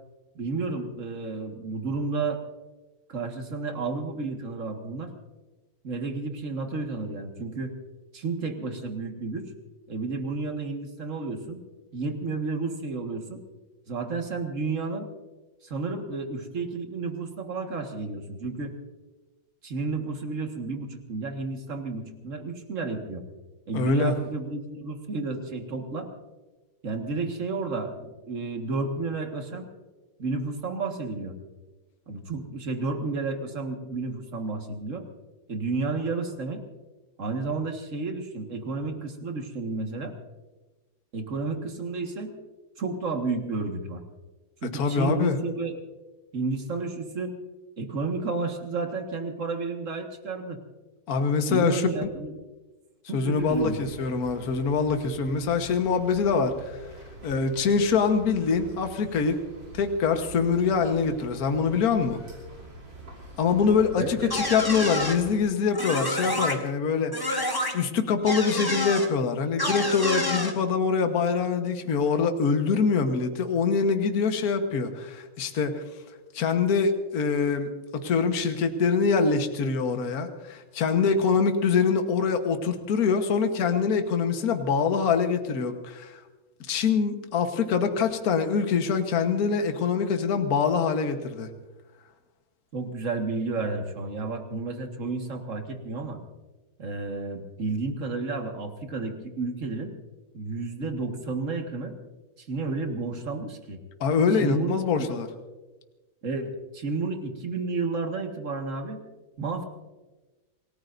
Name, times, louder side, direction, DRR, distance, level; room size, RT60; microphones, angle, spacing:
voice 1, 0.4-2.4 3.1-5.1 5.8-7.7 8.1-9.5 9.9-11.6 11.9-13.4 13.9-15.1 15.6-18.7 19.6-23.2 23.7-26.1 26.8-29.7 30.2-31.4 32.1-35.1 35.5-36.6 37.2-40.2 41.1-42.3 42.8-44.0 44.6-45.8 46.3-47.3 47.8-50.6 51.5-52.4 53.1-53.8 64.0-64.3 92.7-96.2 96.8-99.9 100.3-101.9 102.4-103.8 104.3-105.1 106.2-109.0 109.4-109.6, right 3 dB, 40° right, 4 dB, 1.9 m, -31 dB
voice 2, 23.7-24.1 44.7-45.4 51.1-51.9 53.1-56.8 57.2-59.4 59.7-62.2 63.4-67.3 67.7-75.8 76.3-86.2 86.7-91.5 104.0-105.3, left 5 dB, 50° left, 6 dB, 1.6 m, -24 dB
sound 1, 53.4-65.4, right 2 dB, 60° right, 3.7 m, -45 dB
sound 2, 64.3-65.2 65.7-66.5 67.1-67.7 68.2-69.1 69.6-70.5, left 1 dB, 10° left, 1.3 m, -28 dB
27.5 x 18.5 x 2.7 m, 1.2 s
omnidirectional pair, 2.3 m